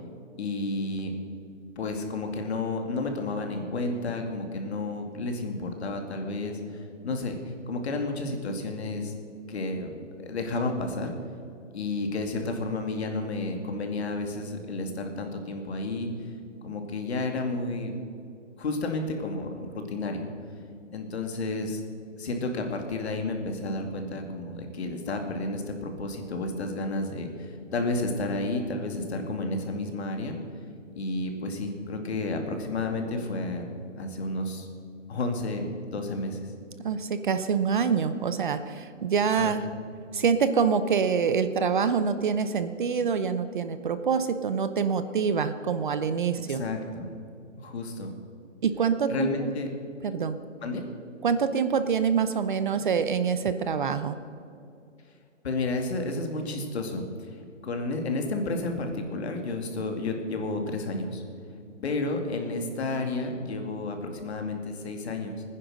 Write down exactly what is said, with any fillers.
y pues como que no, no me tomaban en cuenta, como que no les importaba tal vez, no sé, como que eran muchas situaciones que dejaban pasar y que de cierta forma a mí ya no me convenía a veces el estar tanto tiempo ahí, como que ya era muy, justamente como rutinario. Entonces, siento que a partir de ahí me empecé a dar cuenta como de que estaba perdiendo este propósito o estas ganas de tal vez estar ahí, tal vez estar como en esa misma área. Y pues sí, creo que aproximadamente fue hace unos once doce meses. Hace casi un año, o sea, Exacto. ya sientes como que el trabajo no tiene sentido, ya no tiene propósito, no te motiva como al inicio. Exacto, justo. ¿Y cuánto, Realmente, perdón, ¿mande? cuánto tiempo tienes más o menos eh, en ese trabajo? Pues mira, eso, eso es muy chistoso. Con, en esta empresa en particular yo, estoy, yo llevo tres años, pero en esta área llevo aproximadamente seis años.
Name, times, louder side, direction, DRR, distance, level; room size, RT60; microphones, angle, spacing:
voice 1, 0.4-1.1 1.8-7.4 7.7-9.1 9.5-11.1 11.7-16.3 16.6-18.0 18.6-20.3 20.9-21.8 22.2-30.4 30.9-33.7 33.9-34.7 35.1-36.4 39.4-39.5 46.5-47.1 47.6-48.1 49.1-49.7 50.6-50.8 55.4-61.2 61.8-65.4, left 2 dB, 60° left, 4 dB, 2.5 m, -31 dB
voice 2, 36.8-39.6 40.1-46.6 48.6-49.5 50.0-50.4 51.2-54.2, right 6 dB, 40° right, 11 dB, 0.7 m, -26 dB
19.0 x 9.9 x 6.5 m, 2.4 s
hypercardioid pair, 170°, 37 cm